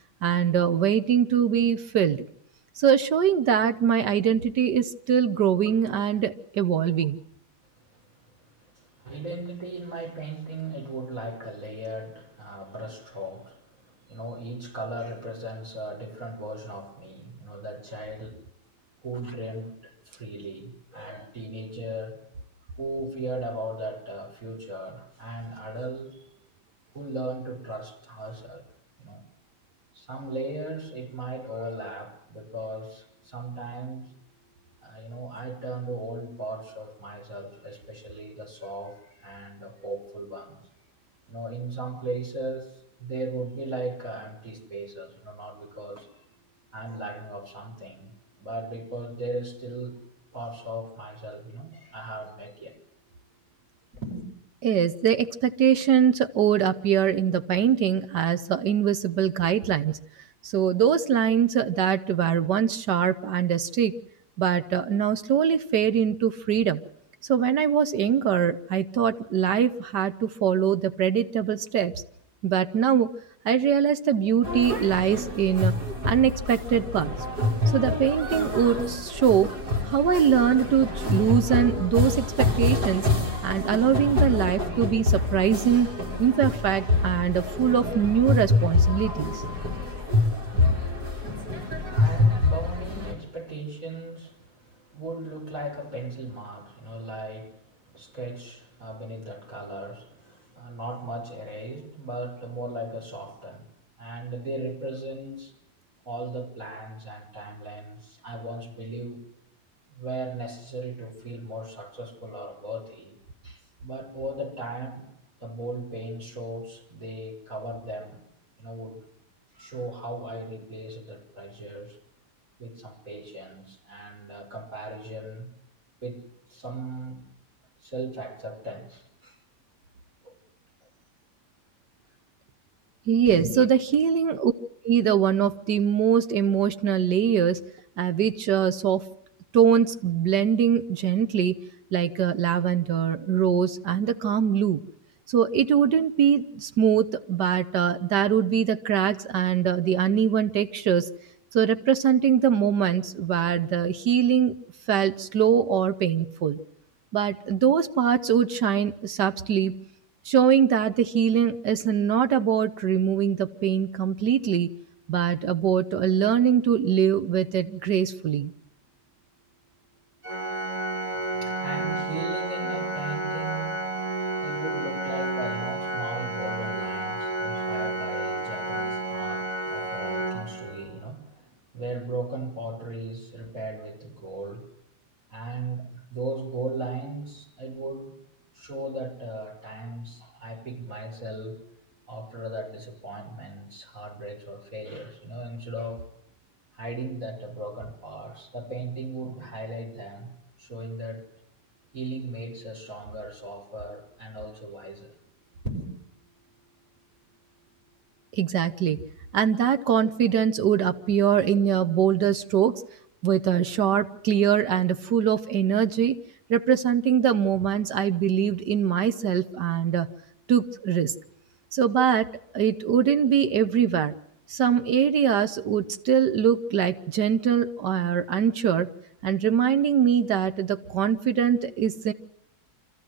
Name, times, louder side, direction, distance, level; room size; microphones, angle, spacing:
voice 1, 0.2-2.2 2.8-7.2 54.6-60.0 60.4-63.9 64.4-66.8 67.3-71.9 72.4-73.1 73.4-75.7 76.0-77.1 77.7-79.5 79.8-83.1 83.4-85.9 86.2-89.4 133.1-134.5 134.8-137.6 138.0-139.0 139.5-141.6 141.9-144.8 145.3-151.1 151.5-154.5 154.9-156.6 157.1-159.7 160.2-164.7 165.1-168.5 208.4-209.0 209.3-212.8 213.2-216.2 216.5-220.1 220.5-221.1 221.7-222.3 222.5-224.1 224.5-228.9 229.2-232.1, right 8 dB, 85° right, 1.7 m, -22 dB
voice 2, 7.9-18.4 19.0-22.2 22.8-26.2 26.9-28.7 29.0-29.3 29.9-34.1 34.8-40.5 41.3-46.1 46.7-50.1 50.3-52.8 53.9-54.3 91.3-103.7 104.0-105.5 106.0-109.2 109.9-113.1 113.4-115.1 115.4-118.2 118.6-119.0 119.5-122.0 122.6-125.5 126.0-127.3 127.8-129.4 130.2-130.4 133.2-133.7 171.1-184.7 185.3-188.1 188.5-191.6 192.1-196.0 196.7-200.3 200.6-201.3 201.9-205.1 205.6-205.9, right 2 dB, 50° right, 6.5 m, -37 dB
sound 1, 74.4-93.1, left 2 dB, 65° right, 6.0 m, -26 dB
Organ, 170.2-181.1, right 2 dB, 25° right, 1.6 m, -31 dB
25.5 x 15.0 x 7.8 m
omnidirectional pair, 1.8 m